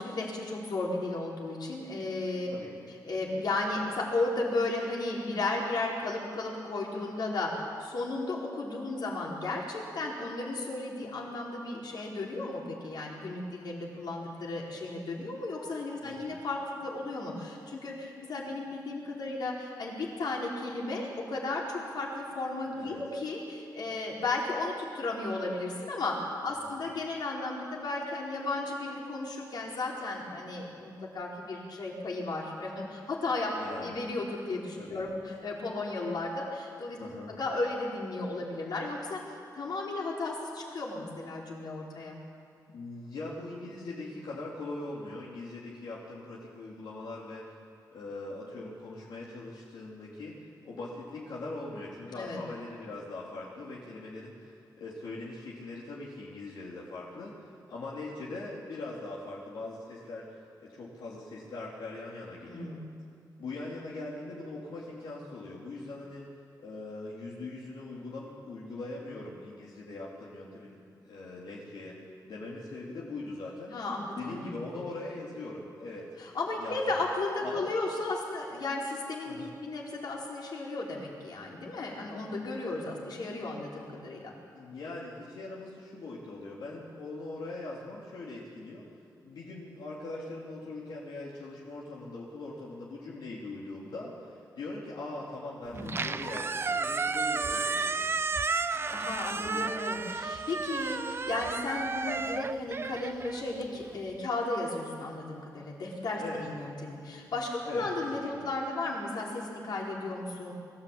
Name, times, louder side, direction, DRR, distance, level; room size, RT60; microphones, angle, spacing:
voice 1, 0.0-2.5 3.0-33.5 33.8-37.0 37.4-39.2 39.5-42.2 52.1-52.4 62.5-62.9 73.7-74.5 76.2-84.3 95.7-96.0 98.9-110.5, left 2 dB, 70° left, -3 dB, 4.8 m, -34 dB
voice 2, 2.5-2.9 16.0-16.4 22.7-23.0 26.5-26.8 33.5-34.1 34.8-35.1 37.0-37.3 42.7-47.6 47.9-50.4 50.6-62.8 63.4-66.3 66.6-72.0 72.2-73.7 74.1-76.1 76.6-76.8 77.4-77.7 79.3-79.5 84.5-88.9 89.2-98.1 99.3-99.7 106.2-106.4 107.6-107.9 108.2-108.5, left 2 dB, 85° left, -5 dB, 3.3 m, -41 dB
Squeak, 95.7-104.0, right 4 dB, 35° right, 0.6 m, -32 dB
22.5 x 14.5 x 8.7 m, 2.3 s
wide cardioid pair, 115°, 7 cm